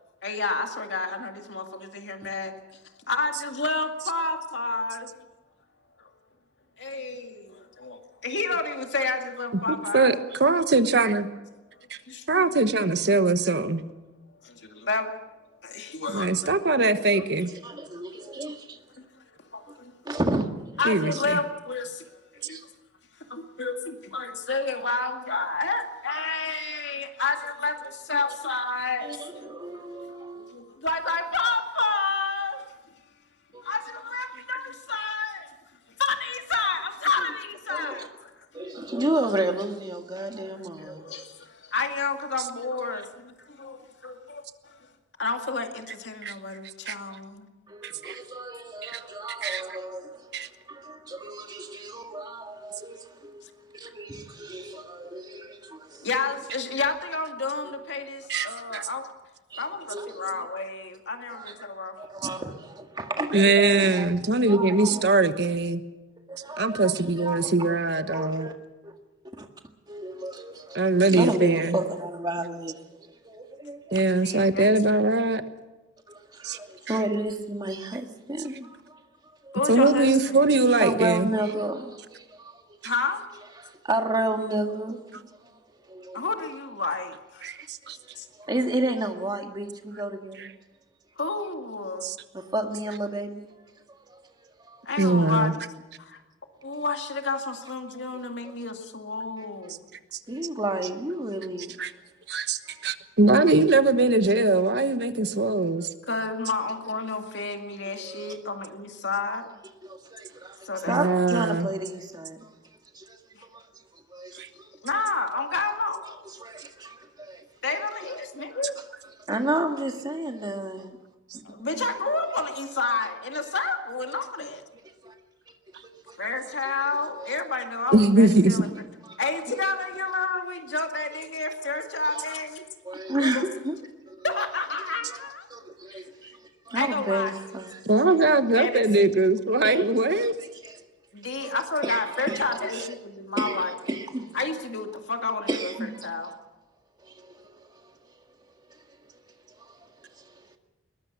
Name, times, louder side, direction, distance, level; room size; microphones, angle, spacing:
voice 1, 0.2-2.5 3.1-5.1 6.0-6.1 6.8-10.2 12.1-12.5 14.4-15.1 15.6-16.5 19.5-19.9 20.8-22.1 22.5-22.6 23.3-29.5 30.3-32.7 33.6-35.5 36.0-38.3 38.6-38.7 40.4-40.5 40.8-44.8 45.2-47.5 53.4-53.5 56.0-59.1 59.6-62.0 74.2-74.7 79.5-80.5 82.8-83.3 86.1-87.5 88.2-88.3 91.2-92.1 94.9-95.5 96.0-96.2 96.6-99.8 106.1-109.5 110.7-111.0 113.4-113.5 114.8-116.3 117.6-118.7 121.4-124.6 126.2-128.7 129.2-132.7 133.2-133.5 134.2-135.5 135.9-136.1 136.7-137.3 138.6-138.8 141.1-143.7 144.3-146.3, left 3 dB, 75° left, 2.2 m, -30 dB
voice 2, 9.7-11.3 11.9-12.0 12.3-13.8 16.1-17.5 20.8-21.1 46.2-46.3 46.9-47.0 47.8-48.2 48.8-49.0 49.4-49.6 50.3-50.5 58.3-58.8 63.3-65.8 66.6-68.5 70.7-71.8 73.9-75.4 76.4-76.6 79.7-81.3 87.4-88.0 92.0-92.1 95.0-95.5 101.8-101.9 102.3-105.9 110.9-111.7 114.3-114.5 127.9-128.6 137.9-140.3, right 2 dB, 60° right, 1.1 m, -21 dB
voice 3, 17.1-18.8 20.1-20.5 22.4-22.6 29.0-30.6 33.5-33.7 37.7-38.1 38.5-41.3 42.9-43.0 43.6-43.7 47.7-56.1 57.6-57.7 58.3-58.8 59.5-60.4 61.3-61.6 62.0-64.1 64.5-65.0 66.3-67.8 68.1-68.6 68.8-68.9 69.3-69.5 69.9-74.3 76.1-79.0 79.4-79.7 80.8-82.9 83.6-85.6 85.9-86.2 87.6-90.5 92.3-94.9 95.3-95.4 96.7-96.8 98.4-98.5 99.4-99.7 100.3-101.8 102.6-102.9 105.8-105.9 107.8-108.4 109.8-112.5 112.9-113.7 113.9-114.7 116.4-117.5 117.8-118.5 119.3-121.0 121.7-121.8 124.8-125.2 125.5-126.2 126.8-127.3 127.9-128.1 129.0-129.2 132.1-132.2 132.8-133.8 134.1-134.4 135.0-135.2 135.5-137.8 138.1-138.3 138.9-139.0 139.6-139.8 140.2-140.8 141.4-142.9 143.3-144.4 145.5-146.3 147.0-148.4 148.7-150.6, right 1 dB, 20° right, 1.8 m, -33 dB
21.5 x 20.0 x 6.0 m
head